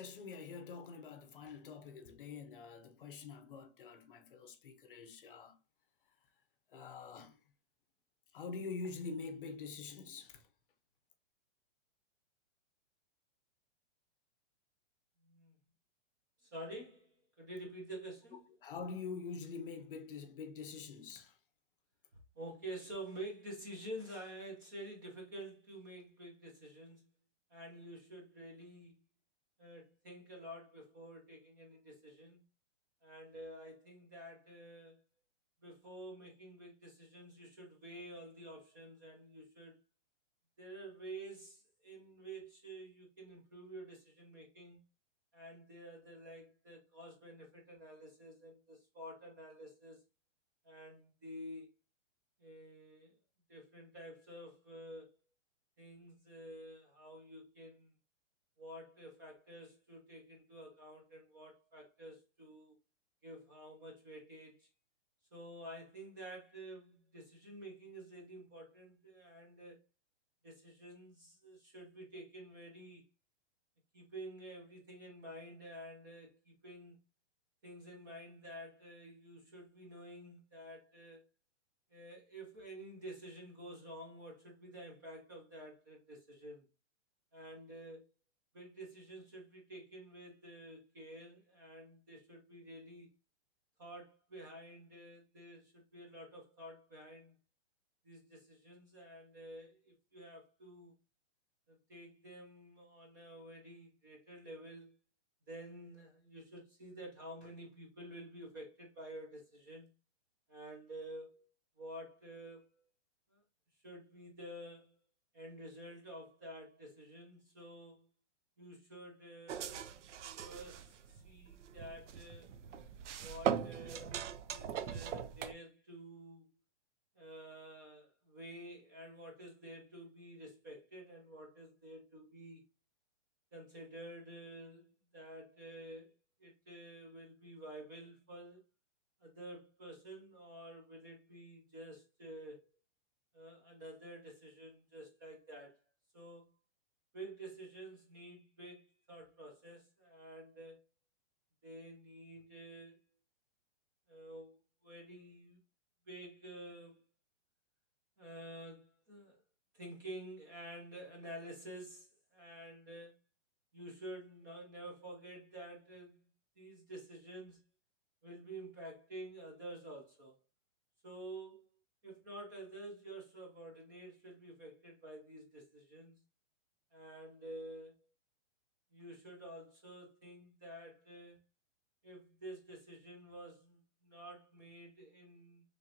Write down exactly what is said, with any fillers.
Yes, we are here talking about the final topic of the day, and uh, the question I've got uh, to my fellow speaker is uh, uh, how do you usually make big decisions? Sorry, could you repeat the question? How do you usually make big, de- big decisions? Okay, so make decisions. I, it's really difficult to make big decisions, and you should really uh, think a lot before taking any decision. And uh, I think that uh, before making big decisions, you should weigh all the options, and you should there are ways in which uh, you can improve your decision making, and there are the like the cost benefit analysis and the SWOT analysis and the uh, different types of uh, things, uh, how you can, what uh, factors to take into account and what factors to give how much weightage. So I think that uh, decision making is really important, uh, and uh, decisions should be taken very keeping everything in mind, and uh, keeping things in mind that uh, you should be knowing that uh, uh, if any decision goes wrong, what should be the impact of that uh, decision. And uh, big decisions should be taken with uh, care, and they should be really thought behind. Uh, there should be a lot of thought behind these decisions, and uh, if you have to uh, take them on a very greater level, then you should see that how many people will be affected by your decision, and uh, what uh, should be the end result of that decision. So you should uh, first see that uh, what uh, is uh, there to uh, weigh, and what is there to be respected, and what is there to be considered, uh, that uh, it uh, will be viable for other person, or will it be just uh, uh, another decision just like that. So big decisions need big thought process, and uh, they need uh, uh, very big uh, uh, th- thinking and analysis, and uh, you should not, never forget that uh, these decisions will be impacting others also. So if not others, your subordinates will be affected by these decisions, and uh, you should also think that uh, if this decision was not made in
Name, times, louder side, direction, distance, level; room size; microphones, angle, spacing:
voice 1, 0.0-5.6 6.7-7.4 8.3-10.4 18.6-21.3, left 4 dB, 50° left, 0.6 m, -45 dB
voice 2, 16.4-18.5 22.4-27.0 27.5-29.0 29.6-32.4 33.0-35.0 35.6-39.8 40.6-44.8 45.3-50.0 50.6-51.7 52.4-53.1 53.5-55.1 55.8-57.9 58.6-62.7 63.2-64.7 65.3-69.8 70.4-73.0 73.9-77.0 77.6-81.2 81.9-86.7 87.3-88.1 88.5-93.1 93.8-97.3 98.0-100.9 101.7-104.9 105.5-109.9 110.5-111.5 111.8-112.9 113.3-113.4 113.8-115.0 115.3-118.1 118.6-119.8 120.4-122.5 123.2-126.5 127.1-132.6 133.5-136.1 136.4-138.6 139.2-142.7 143.3-145.8 146.1-146.5 147.1-150.8 151.6-153.0 154.1-154.6 154.8-155.6 156.1-157.0 158.2-159.4 159.7-163.2 163.7-166.2 166.6-167.6 168.2-170.3 171.0-171.7 172.0-176.2 176.9-177.9 178.9-181.4 182.0-185.6, right 1 dB, 20° right, 0.5 m, -50 dB
sound 1, 119.5-125.5, right 8 dB, 80° right, 0.5 m, -40 dB
4.2 x 3.2 x 2.5 m
hypercardioid pair, 175°, 35 cm